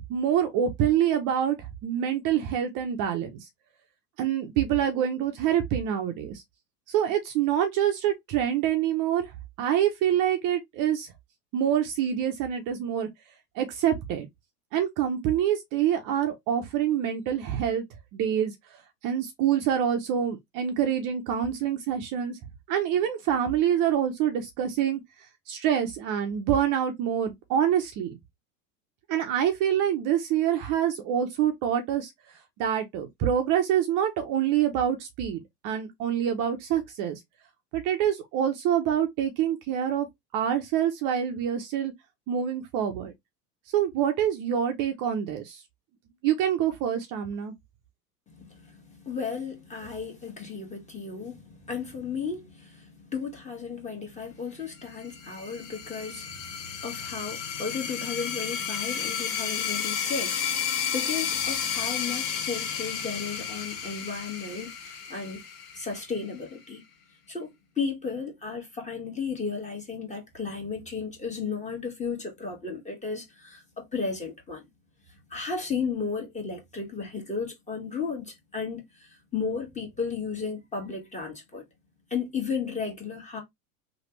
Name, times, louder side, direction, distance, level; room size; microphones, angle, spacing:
voice 1, 0.1-3.5 4.2-6.4 6.9-9.3 9.6-11.1 11.5-13.1 13.5-14.3 14.7-17.8 18.1-18.5 19.0-22.4 22.7-25.0 25.5-28.2 29.1-32.1 32.6-37.2 37.7-40.1 40.3-41.9 42.3-43.1 43.7-45.6 46.2-47.5, right 9 dB, 40° right, 0.7 m, -26 dB
voice 2, 48.3-65.4 65.7-66.8 67.3-74.7 75.3-81.6 82.1-83.4, left 5 dB, 15° left, 1.4 m, -34 dB
sound 1, 55.0-66.3, left 7 dB, 65° left, 1.2 m, -32 dB
3.2 x 2.4 x 2.9 m
hypercardioid pair, 100°, 49 cm